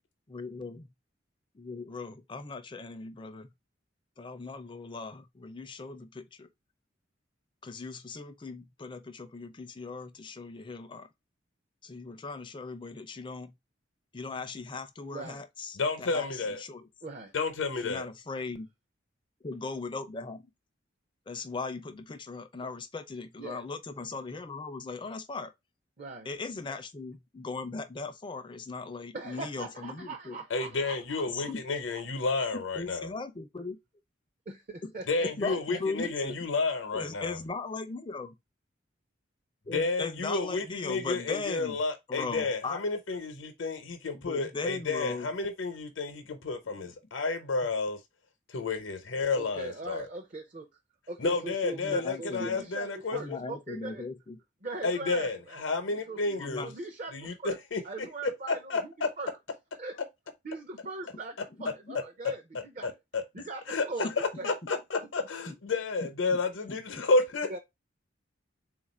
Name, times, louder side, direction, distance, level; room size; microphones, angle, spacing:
voice 1, 0.3-0.9 1.6-3.5 4.2-6.5 7.6-11.1 11.8-13.5 14.1-16.9 17.8-18.7 19.4-20.4 21.3-25.5 26.3-30.4 31.3-31.6 32.5-33.8 34.8-34.9 35.2-36.3 36.9-38.3 39.7-41.8 42.1-42.8 44.1-45.3 51.7-52.6 53.1-54.4 56.4-56.7 61.6-62.0 63.4-63.5 64.0-64.1 65.5-65.6 66.0-66.1 66.7-67.1, left 3 dB, 25° left, 0.4 m, -38 dB
voice 2, 15.1-15.4 17.0-17.3 22.6-22.7 23.4-23.6 26.0-26.3 26.7-26.8 29.1-31.5 34.5-35.8 49.3-50.7 51.1-54.0 54.6-55.6 55.9-56.4 56.6-57.6 57.8-58.9 59.2-59.3 59.8-60.0 60.4-62.9 63.3-64.1 64.4-64.5 67.5-67.6, right 2 dB, 40° right, 0.5 m, -41 dB
voice 3, 15.7-16.6 17.3-18.1 30.5-33.1 35.1-37.4 39.7-48.0 48.5-50.1 51.2-53.4 54.8-56.7 57.1-59.1 62.8-63.2 63.7-63.9 64.2-67.6, left 3 dB, 80° left, 0.8 m, -31 dB
3.8 x 2.5 x 4.1 m
head